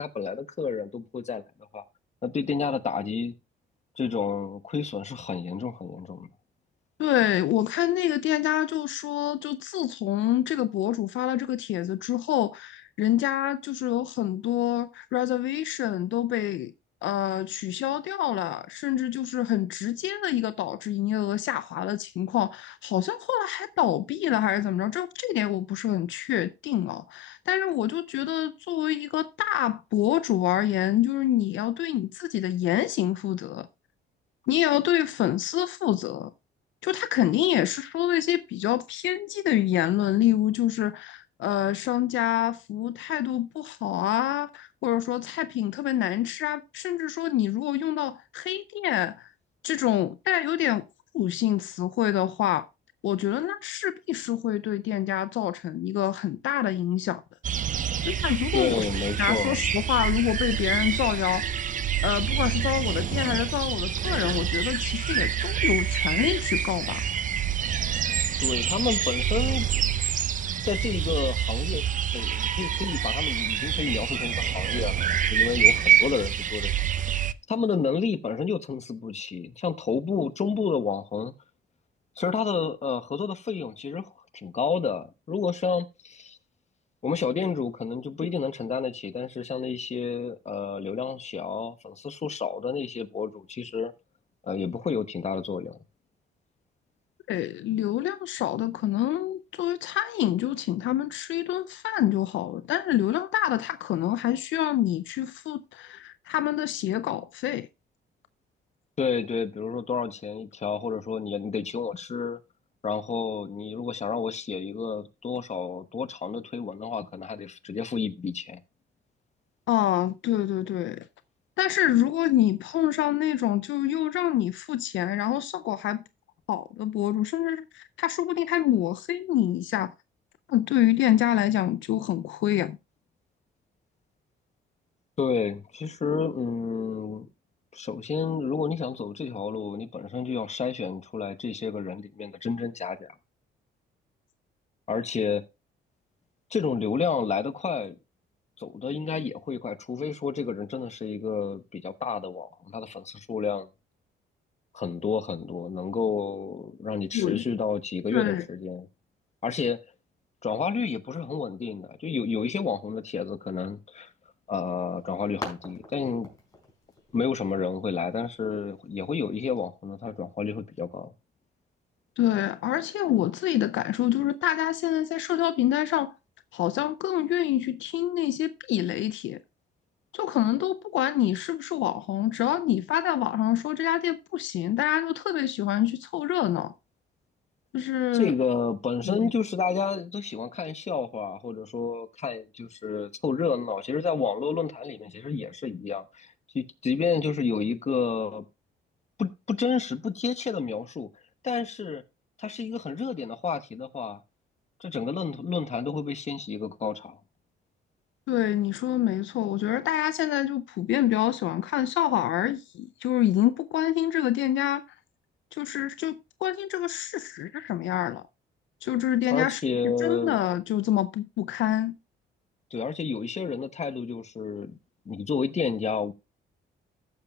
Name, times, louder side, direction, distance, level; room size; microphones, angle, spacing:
voice 1, 0.0-1.4 1.7-1.8 2.2-3.3 4.0-6.3 58.5-59.6 68.4-69.7 70.6-71.8 72.1-74.9 75.2-77.2 77.5-81.3 82.2-86.4 87.0-93.9 94.4-95.8 109.0-112.4 112.8-118.6 135.2-137.3 137.7-143.1 144.9-145.4 146.5-147.9 148.6-153.7 154.7-158.9 159.4-159.8 160.4-164.1 164.5-166.3 167.1-171.1 188.1-198.5 199.2-201.1 201.4-202.0 202.4-204.2 204.8-207.2 219.3-220.4 222.7-224.8 225.1-226.1, left 6 dB, 35° left, 0.9 m, -30 dB
voice 2, 7.0-16.7 17.0-33.7 34.5-36.3 36.8-49.3 49.6-50.8 51.1-52.7 53.0-57.2 58.0-58.9 59.2-61.5 62.0-67.0 97.3-107.7 119.7-121.1 121.6-126.0 126.5-129.9 130.5-132.8 157.1-157.4 158.1-158.4 172.2-176.1 176.5-179.4 180.1-186.7 187.7-188.3 189.0-189.3 208.3-214.8 215.5-218.2 218.8-219.6 220.0-222.0, left 13 dB, 75° left, 0.5 m, -26 dB
sound 1, 57.4-77.3, right 9 dB, 40° right, 0.5 m, -26 dB
sound 2, 164.5-169.6, left 2 dB, 20° left, 4.5 m, -45 dB
14.5 x 7.0 x 2.3 m
cardioid pair, 90°, 20 cm